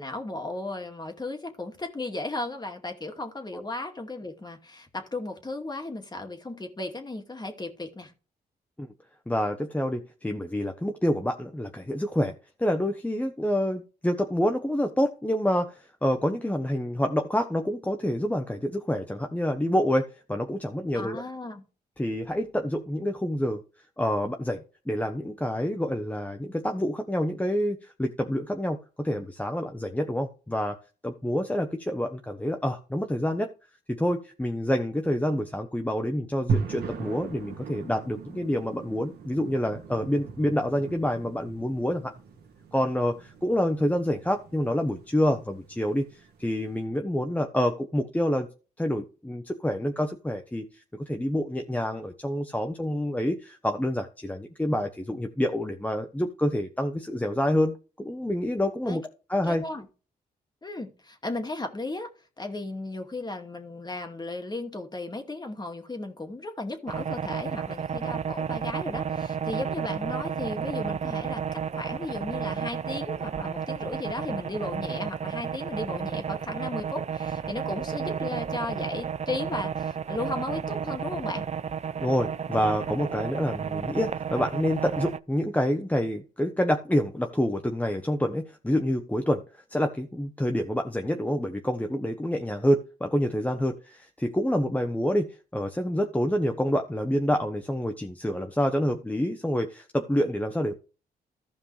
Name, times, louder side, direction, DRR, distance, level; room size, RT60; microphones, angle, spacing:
voice 1, 0.0-8.1 20.9-21.6 58.9-59.0 59.4-59.9 60.6-62.1 62.4-81.5, left 2 dB, 25° left, 4 dB, 2.4 m, -35 dB
voice 2, 9.3-12.3 12.6-21.2 22.0-23.6 24.0-30.8 31.0-33.5 33.9-42.1 42.7-48.5 48.8-59.0 59.3-59.6 82.0-89.4 89.7-100.7, equal, 10° left, 4 dB, 1.2 m, -27 dB
sound 1, 36.5-46.7, right 5 dB, 90° right, 2.0 m, -38 dB
sound 2, 66.9-85.2, right 7 dB, 40° right, 0.5 m, -32 dB
14.5 x 5.3 x 3.4 m, 0.35 s
cardioid pair, 65°, 17 cm